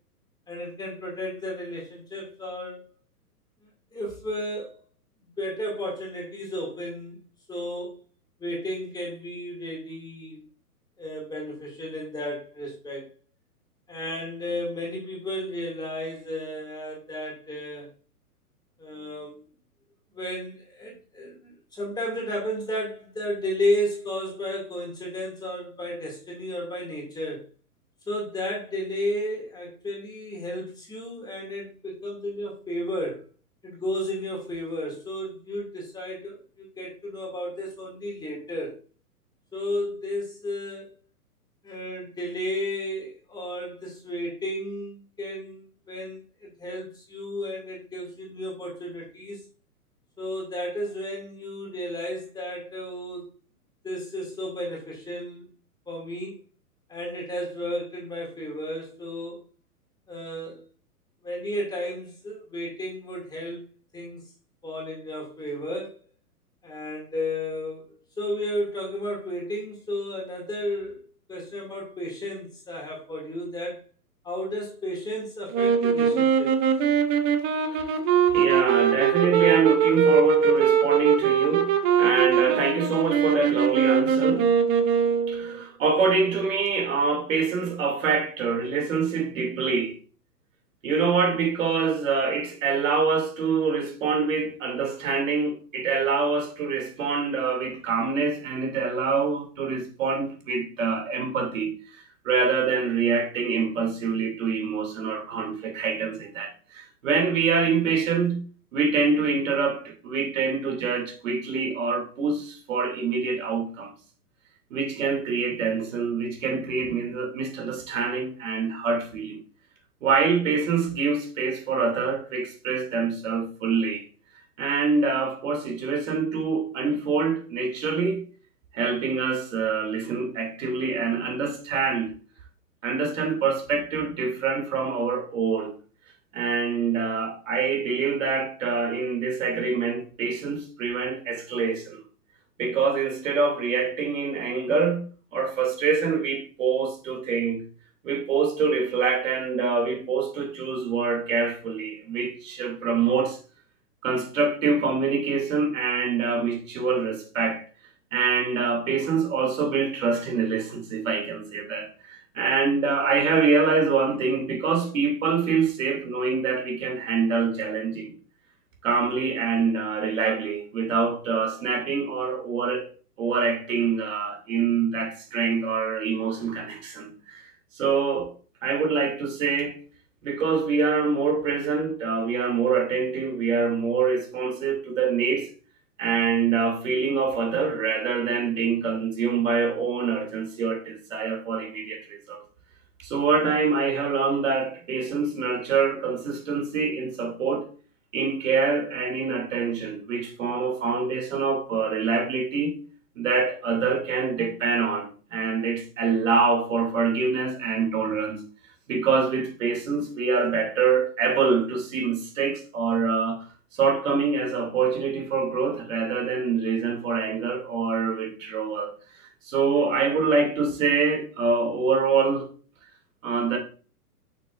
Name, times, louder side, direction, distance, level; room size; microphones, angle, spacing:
voice 1, 0.5-2.9 3.9-4.8 5.4-7.1 7.5-8.0 8.4-10.4 11.0-13.1 13.9-17.9 18.8-19.4 20.1-27.5 28.1-33.2 33.6-38.8 39.5-40.9 41.6-49.4 50.2-53.2 53.8-55.4 55.9-56.3 56.9-59.4 60.1-60.6 61.2-63.6 63.9-64.2 64.6-65.9 66.6-71.0 71.3-73.8 74.2-76.5 85.5-85.6 167.3-167.4, equal, 10° left, 2.4 m, -33 dB
sound 1, 75.5-85.6, right 7 dB, 20° right, 0.6 m, -22 dB
voice 2, 78.3-84.5 85.3-90.0 90.8-108.5 108.7-113.9 114.7-119.4 120.0-124.0 124.6-128.2 128.7-132.1 132.8-135.7 136.3-142.0 142.6-145.1 145.3-147.6 148.0-153.4 154.0-157.6 158.1-168.1 168.8-172.9 173.2-177.4 177.7-178.3 178.6-179.8 180.2-185.5 186.0-192.4 193.0-197.6 198.1-202.8 203.2-208.4 208.9-213.5 213.7-218.9 219.5-222.5 223.2-223.6, right 5 dB, 55° right, 2.7 m, -25 dB
8.4 x 6.5 x 2.5 m
hypercardioid pair, 125°, 47 cm